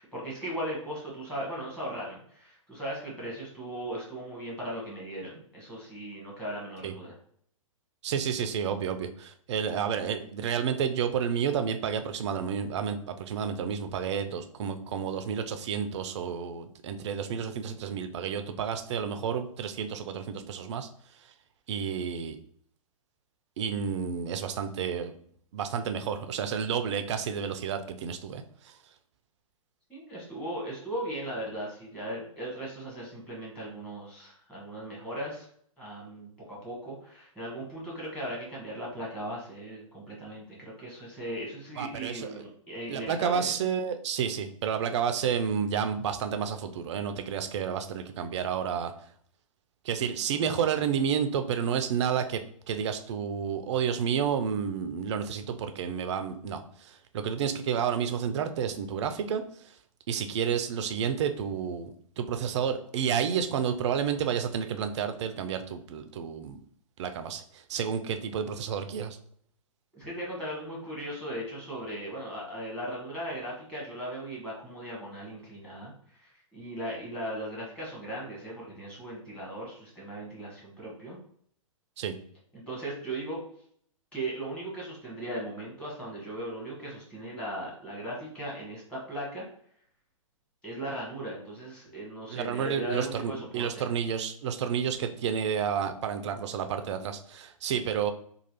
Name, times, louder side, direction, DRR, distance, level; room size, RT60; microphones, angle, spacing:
voice 1, 0.0-7.1 29.9-35.5 35.8-43.5 69.9-81.2 82.5-83.4 84.1-89.4 90.6-93.8, right 1 dB, 5° left, -6 dB, 1.2 m, -38 dB
voice 2, 8.0-20.9 21.7-22.4 23.6-25.1 25.5-28.7 41.8-42.4 42.9-48.9 49.8-59.4 60.1-66.6 67.0-69.2 82.0-82.1 92.3-98.1, right 7 dB, 55° right, 8 dB, 0.4 m, -30 dB
3.0 x 2.2 x 2.9 m, 0.62 s
figure-of-eight pair, 115°, 18 cm